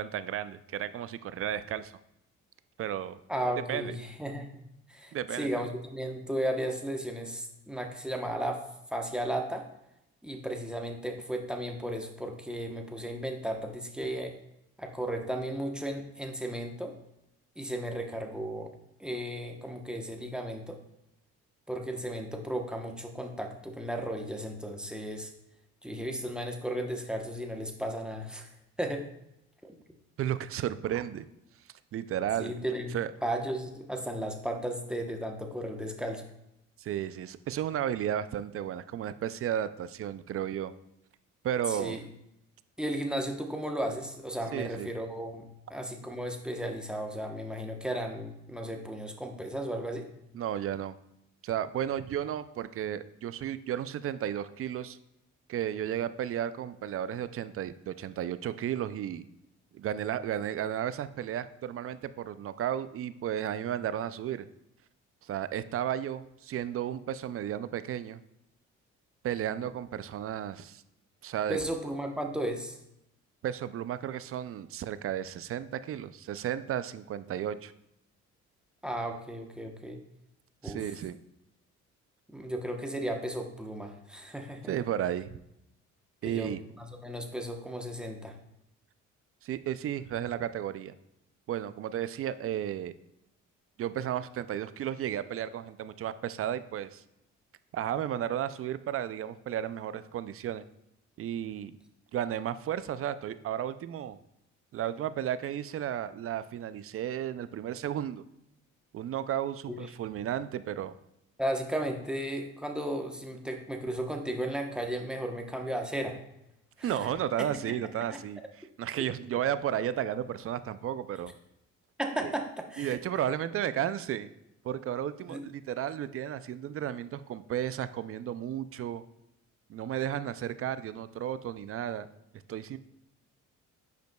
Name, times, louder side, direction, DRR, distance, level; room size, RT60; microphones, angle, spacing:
voice 1, 0.0-1.9 2.8-3.2 3.7-3.9 5.1-5.5 30.2-31.3 31.9-32.5 32.9-33.1 36.8-40.7 41.4-42.0 44.5-44.9 50.3-51.0 51.4-55.0 55.5-59.3 59.7-64.5 65.2-68.2 69.2-70.8 71.2-71.6 73.4-77.7 80.6-81.2 84.7-85.4 86.2-86.6 89.4-90.9 91.5-92.9 93.8-97.0 97.7-100.6 101.2-101.7 102.1-104.2 104.7-108.2 108.9-110.9 116.8-118.4 118.8-121.3 122.2-122.3 122.8-124.3 124.6-129.0 129.7-132.1 132.5-132.8, right 10 dB, 45° right, 14 dB, 0.4 m, -33 dB
voice 2, 3.3-4.5 4.9-8.6 8.9-9.7 10.2-14.3 14.8-16.9 17.6-20.8 21.7-25.3 25.8-28.5 28.8-29.1 29.6-29.8 32.4-32.9 33.2-36.3 41.7-42.0 42.8-45.4 45.7-50.1 71.5-72.8 78.8-80.0 80.6-80.9 82.3-84.7 86.2-86.5 86.8-88.4 109.7-109.8 111.4-116.2 116.8-117.1 118.1-118.2 122.0-123.0 125.3-125.4, right 1 dB, 5° right, 3 dB, 0.9 m, -35 dB
9.1 x 5.1 x 2.3 m, 0.83 s
cardioid pair, 85°, 31 cm